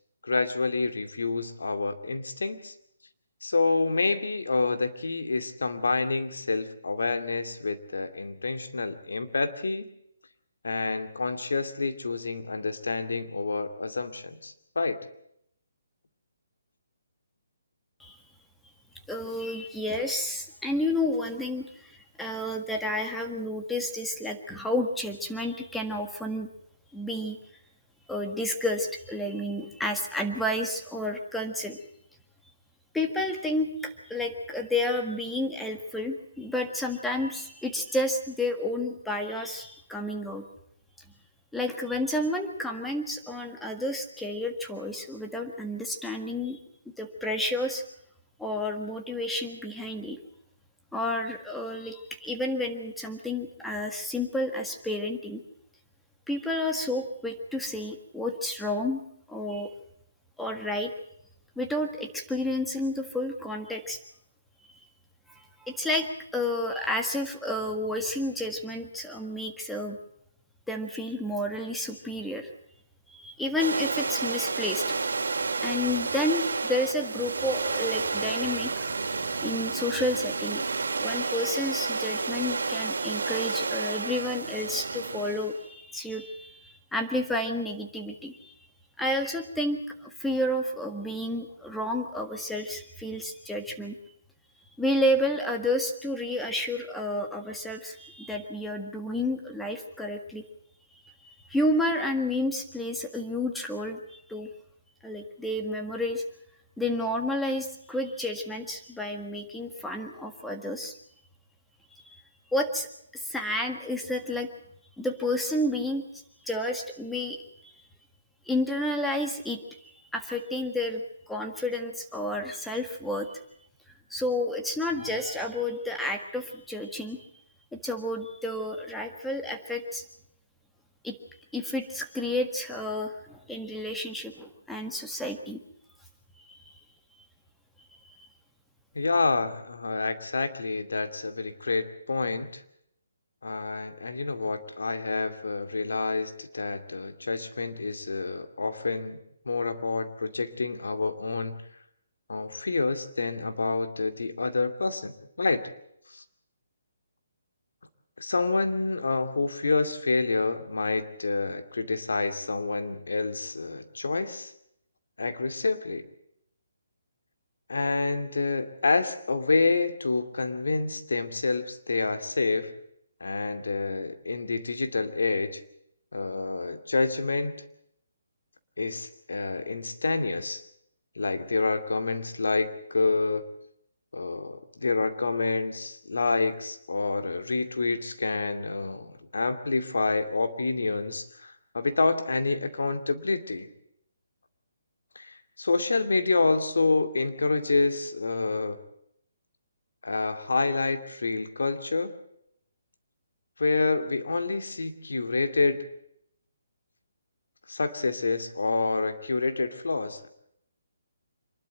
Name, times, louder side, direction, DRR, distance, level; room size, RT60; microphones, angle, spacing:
voice 1, 0.2-2.7 3.4-9.9 10.6-15.0 138.9-142.6 143.4-149.2 149.5-151.5 152.3-155.6 156.1-156.2 158.2-164.5 165.2-166.1 167.7-172.7 173.2-175.6 176.1-177.5 178.8-180.6 181.2-183.4 184.1-193.7 195.2-198.8 200.0-202.1 203.6-205.9 207.7-210.3, left 3 dB, 85° left, 8 dB, 2.4 m, -28 dB
voice 2, 19.1-26.5 26.9-27.4 28.1-31.8 32.9-40.4 41.5-46.6 46.8-47.8 48.4-50.2 50.9-55.4 56.3-59.0 59.3-59.7 60.4-60.9 61.6-64.0 65.6-70.0 70.7-72.5 73.1-74.9 75.6-80.6 81.0-88.5 89.0-94.0 94.8-100.4 101.2-104.5 105.0-106.2 106.8-110.9 112.0-112.2 112.5-112.9 113.1-114.5 115.0-116.0 116.4-117.7 118.5-123.3 124.1-127.3 127.7-130.0 131.0-131.1 131.5-135.6 136.5-136.7 138.2-138.3, left 1 dB, 5° left, 4 dB, 1.7 m, -31 dB
sound 1, 73.6-85.6, right 4 dB, 90° right, 2.3 m, -30 dB
26.5 x 12.0 x 9.1 m, 0.72 s
hypercardioid pair, 165°, 0 cm